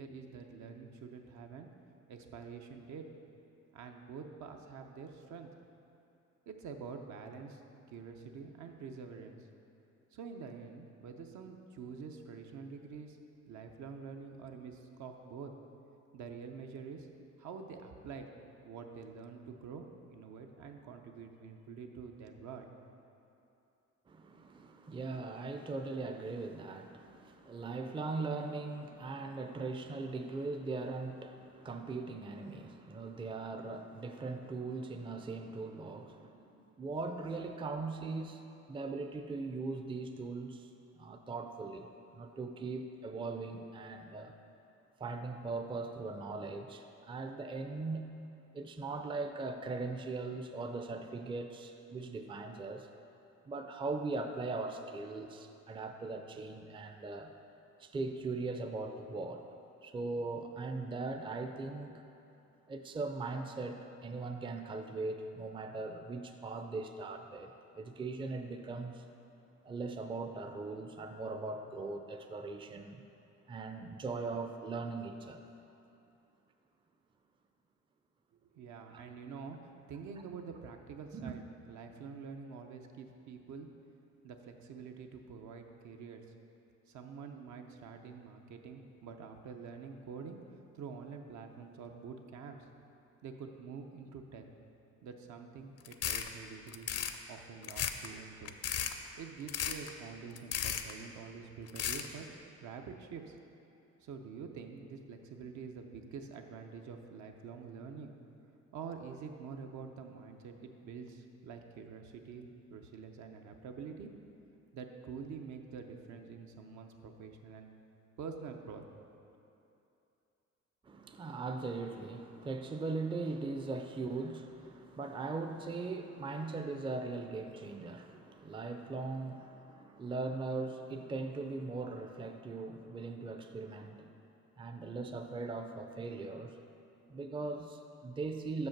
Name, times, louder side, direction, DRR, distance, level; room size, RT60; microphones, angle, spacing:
voice 1, 0.0-1.7 2.1-3.1 3.7-5.5 6.5-7.6 7.9-9.4 10.1-13.2 13.5-15.5 16.1-17.1 17.4-18.3 18.6-22.7 78.5-83.7 84.2-86.2 86.9-90.4 90.7-92.6 93.2-94.4 95.0-96.9 97.3-98.5 99.2-102.3 102.6-103.4 104.0-108.1 108.7-114.1 114.7-117.8 118.2-118.8, right 5 dB, 70° right, 4 dB, 0.7 m, -47 dB
voice 2, 24.1-38.4 38.7-44.3 45.0-48.1 48.5-52.9 53.5-57.3 57.8-59.5 59.8-62.0 62.7-69.1 69.6-73.0 73.5-75.4 81.1-81.3 120.8-134.2 134.6-136.6 137.1-138.7, right 3 dB, 15° right, 6 dB, 0.4 m, -40 dB
sound 1, 95.9-96.3 96.7-97.2 97.6-98.1 98.5-98.9 99.5-99.9 100.4-100.9 101.7-102.1, left 9 dB, 55° left, 0.5 m, -34 dB
6.3 x 5.3 x 5.9 m, 2.8 s
cardioid pair, 90°, 30 cm